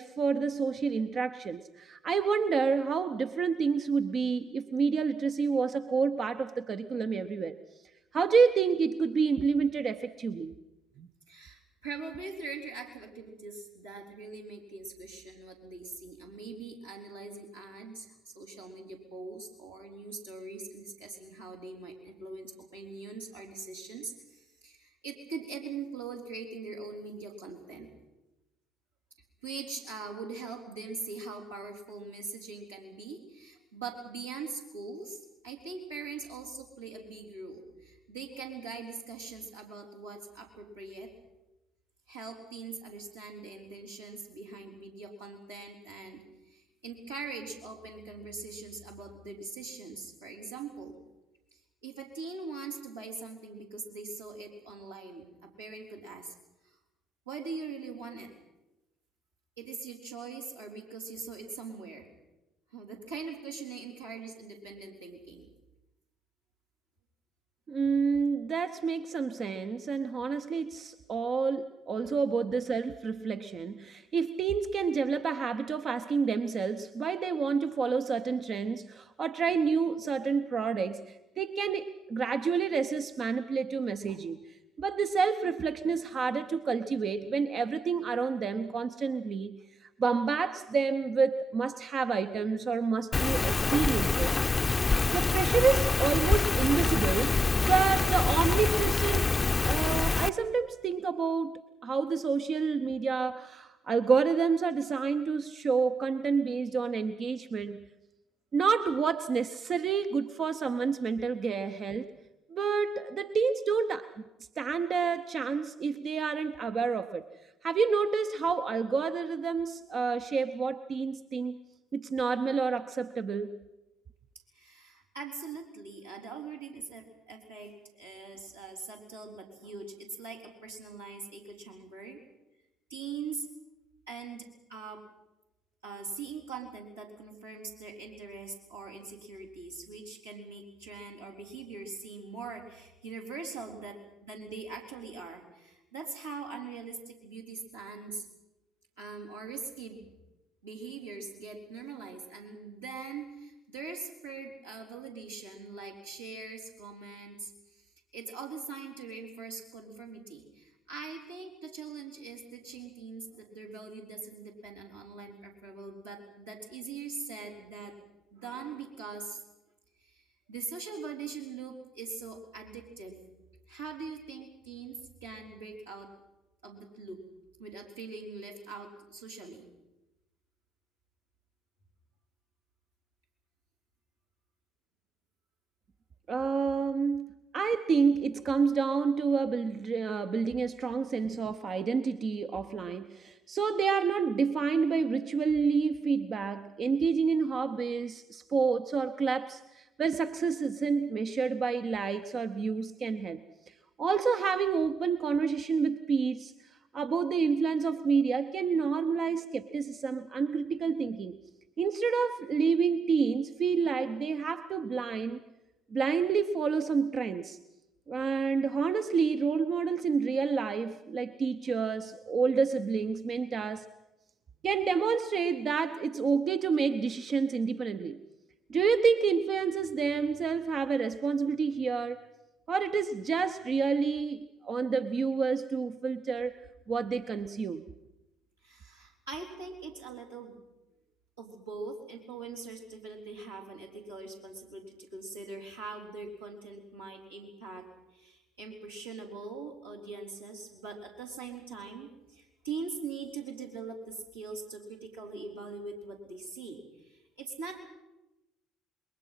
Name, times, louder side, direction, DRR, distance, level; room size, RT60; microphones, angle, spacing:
voice 1, 0.0-7.6 8.1-10.5 11.0-11.1 67.7-84.4 84.8-94.4 95.1-97.4 97.6-99.3 99.6-107.9 108.5-112.1 112.5-114.2 114.6-117.2 117.6-121.6 121.9-123.6 186.3-203.7 204.0-206.5 206.9-211.4 211.8-215.4 215.9-217.6 218.1-223.9 224.6-228.2 228.7-232.2 232.7-236.6 236.9-237.9, right 5 dB, 40° right, 9 dB, 0.8 m, -29 dB
voice 2, 11.3-27.9 29.4-41.1 42.1-46.2 46.5-51.0 51.5-56.3 57.3-58.3 59.6-62.1 62.7-65.5 72.0-72.2 84.1-84.2 113.0-113.2 124.5-132.2 132.9-133.5 134.1-135.0 135.8-148.3 149.0-150.1 150.6-157.8 158.1-167.9 168.3-169.4 170.0-170.2 170.5-173.3 173.7-176.1 176.6-177.2 177.6-179.7 238.6-240.6 241.4-247.9 248.1-257.8, right 4 dB, 85° right, -4 dB, 3.9 m, -42 dB
Rain, 93.1-100.3, left 4 dB, 25° left, 0.7 m, -26 dB
27.0 x 22.5 x 5.7 m, 0.98 s
figure-of-eight pair, 50°, 0 cm